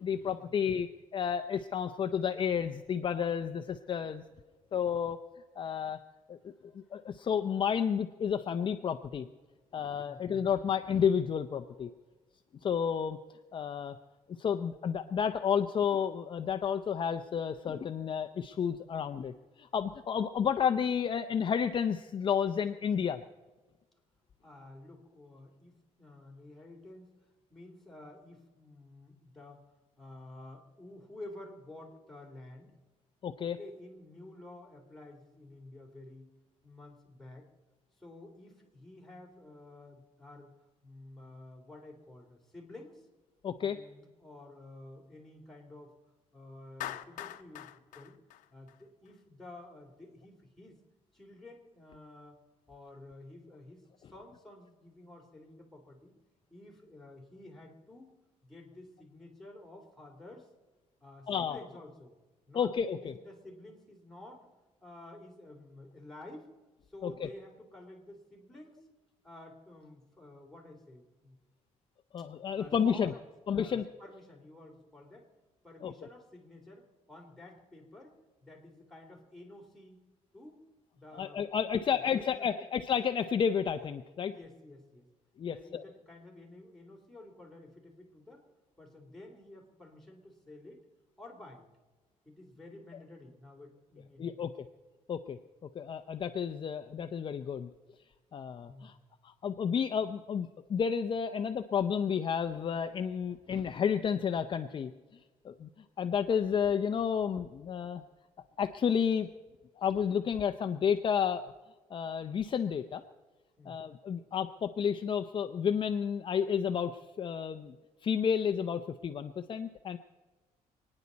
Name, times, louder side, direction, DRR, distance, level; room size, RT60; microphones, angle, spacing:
voice 1, 0.0-4.2 4.7-5.2 5.6-6.0 6.3-9.3 9.7-11.9 12.6-13.2 13.5-14.0 14.4-23.2 33.2-33.6 43.4-43.8 61.3-61.6 62.5-63.1 67.0-67.3 72.1-73.1 73.5-73.9 75.8-75.9 81.1-84.3 85.4-85.8 94.2-94.7 95.1-95.4 95.7-97.7 98.3-98.9 99.2-104.9 105.4-105.7 106.0-108.0 108.6-109.3 109.8-111.4 111.9-113.0 113.7-117.8 118.0-120.0, left 7 dB, 40° left, 7 dB, 0.6 m, -31 dB
voice 2, 13.9-14.2 24.4-27.2 27.5-29.6 30.0-32.8 33.6-36.3 36.6-37.5 38.0-40.6 40.8-43.1 43.6-45.9 46.3-47.7 47.9-48.2 48.5-50.8 51.1-52.4 52.7-56.2 56.5-58.1 58.4-60.5 61.0-62.2 62.5-64.5 64.8-66.5 66.9-68.9 69.2-71.4 72.2-72.3 72.6-73.2 73.5-75.3 75.6-80.6 80.9-81.4 81.7-82.7 84.2-85.1 85.4-88.5 88.8-90.8 91.2-91.7 92.3-94.4 98.7-99.1 113.6-113.8, left 2 dB, ahead, -1 dB, 3.5 m, -51 dB
Clapping, 46.8-49.1, left 13 dB, 90° left, 0.9 m, -42 dB
28.5 x 9.8 x 4.1 m, 1.3 s
cardioid pair, 120°, 13 cm